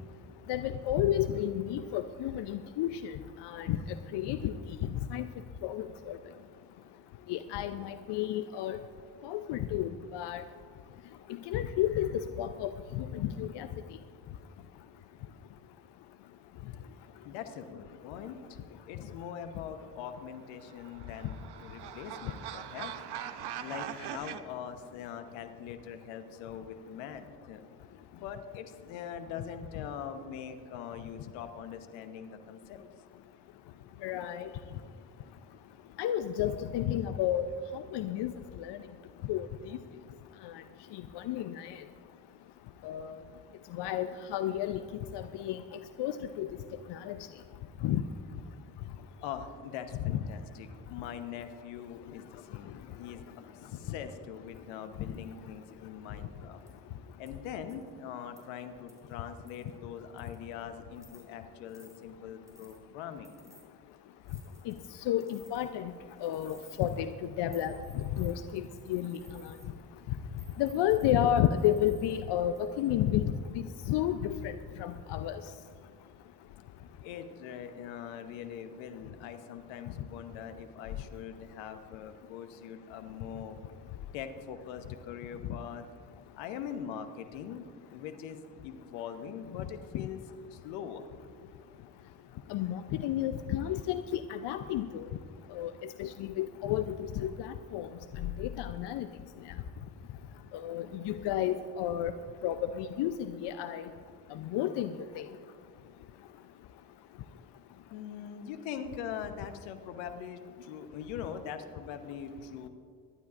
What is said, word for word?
There will always be need for human intuition and uh, creativity in scientific problem solving. A I might be a powerful tool, but it cannot replace the spark of human curiosity. That's a good point. It's more about augmentation than replacement, perhaps. Like now, a s- uh, calculator helps uh, with math, but it uh, doesn't uh, make uh, you stop understanding the concepts. Right. I was just thinking about how my niece is learning to code these days, and she only nine. Uh, it's wild how early kids are being exposed to this technology. Oh, that's fantastic. My nephew is the same. He is obsessed with uh, building things in Minecraft and then uh, trying to translate those ideas into actual simple programming. It's so important uh, for them to develop those skills early on. The world they are they will be uh, working in will be so different from ours. It uh, uh, really will. I sometimes wonder if I should have uh, pursued a more tech focused career path. I am in marketing, which is evolving, but it feels slower. Uh, marketing is constantly adapting to, uh, especially with all the digital platforms and data analytics now. Uh, you guys are probably using A I uh, more than you think. Mm, you think uh, that's uh, probably true? You know, that's probably true.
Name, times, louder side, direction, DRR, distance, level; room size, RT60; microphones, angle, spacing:
voice 1, 0.5-3.8 4.1-4.5 5.1-5.3 5.6-6.2 7.3-8.8 9.2-10.4 11.5-13.7 34.0-34.5 36.0-37.4 37.7-38.3 38.6-38.8 39.3-39.5 40.4-40.5 40.9-41.8 42.8-43.1 43.7-44.8 45.1-45.6 46.0-46.5 46.9-47.2 47.8-48.0 64.7-64.8 65.1-65.9 66.2-67.1 67.4-69.4 70.6-73.2 73.5-75.4 89.9-90.0 92.5-95.1 95.5-97.9 98.2-99.1 100.5-102.1 102.4-103.9 104.3-105.3, left 11 dB, 60° left, 10 dB, 0.7 m, -31 dB
voice 2, 17.2-22.9 23.6-27.7 28.1-32.8 49.2-56.6 57.2-63.4 77.0-83.6 84.1-85.8 86.3-90.2 90.5-91.1 107.9-112.7, left 8 dB, 75° left, 9 dB, 1.0 m, -42 dB
sound 1, 20.5-24.4, right 10 dB, 55° right, 0.9 m, -41 dB
sound 2, 56.7-56.8 57.3-57.4 57.7-57.9 58.4-58.5 58.9-59.1 59.5-59.7 60.2-60.5 60.9-61.3 61.7-62.0 62.5-62.8 63.2-63.7 64.2-64.8 65.2-65.8 66.2-67.0 67.5-69.7 70.4-72.2 72.6-72.9, right 1 dB, 5° right, 3.4 m, -60 dB
24.0 x 11.5 x 2.5 m, 2.1 s
hypercardioid pair, 45°, 47 cm